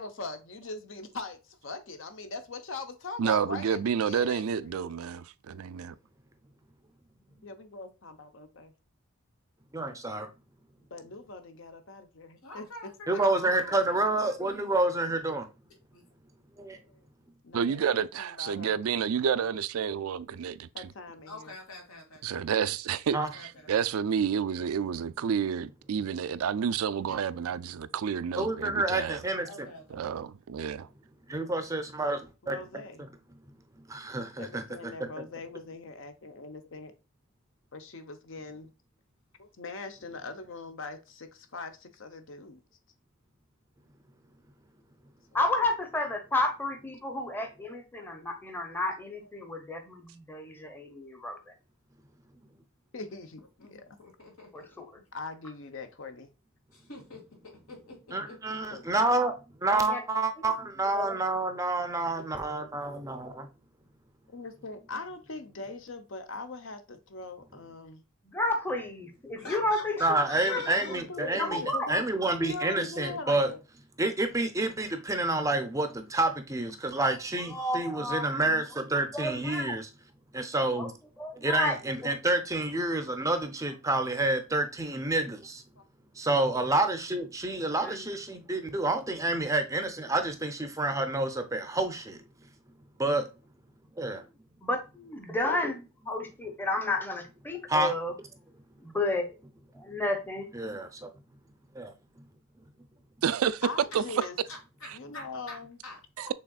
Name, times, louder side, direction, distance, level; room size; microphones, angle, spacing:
voice 1, 0.0-4.8 7.4-8.7 10.9-12.7 13.1-13.2 16.8-17.0 17.4-18.8 19.2-19.5 20.7-21.5 26.1-26.2 27.3-27.4 27.7-28.5 32.4-33.1 34.4-36.9 37.7-38.7 39.4-42.6 47.6-47.7 48.0-48.1 52.9-53.8 55.1-56.3 58.7-59.2 64.3-68.0 70.7-72.0 72.5-73.6 85.8-85.9 103.6-104.4 104.9-105.8, left 3 dB, 60° left, 0.7 m, -42 dB
voice 2, 3.2-5.9 17.5-20.9 22.2-29.2 29.9-30.9 103.2-103.7 103.9-104.0 106.2-106.3, right 7 dB, 85° right, 0.4 m, -29 dB
voice 3, 9.7-10.3 13.1-15.5 16.6-16.8 23.1-23.3 28.4-29.5 31.3-32.2 32.5-32.6 33.9-35.1 58.1-59.3 59.6-63.5 70.0-71.6 71.9-73.5 74.0-79.9 80.3-80.9 81.4-85.6 86.2-92.2 93.0-93.2 94.0-94.2 97.7-97.9 100.5-100.9 101.8-101.9, right 2 dB, 15° right, 0.5 m, -28 dB
voice 4, 12.4-15.2 15.9-16.0 21.3-22.4 23.2-23.8 29.5-30.2 53.6-54.7 55.0-55.1 56.7-58.6 69.4-71.0 104.5-106.0, left 2 dB, 85° left, 2.3 m, -46 dB
voice 5, 45.3-51.5 54.5-54.9 59.7-60.0 60.9-61.2 68.2-70.2 70.5-71.9 77.5-78.6 79.1-79.8 80.8-80.9 81.2-81.8 82.0-82.1 87.8-88.1 94.6-98.1 98.8-99.3 99.7-100.5, left 2 dB, 10° left, 0.8 m, -32 dB
6.3 x 3.5 x 2.3 m
head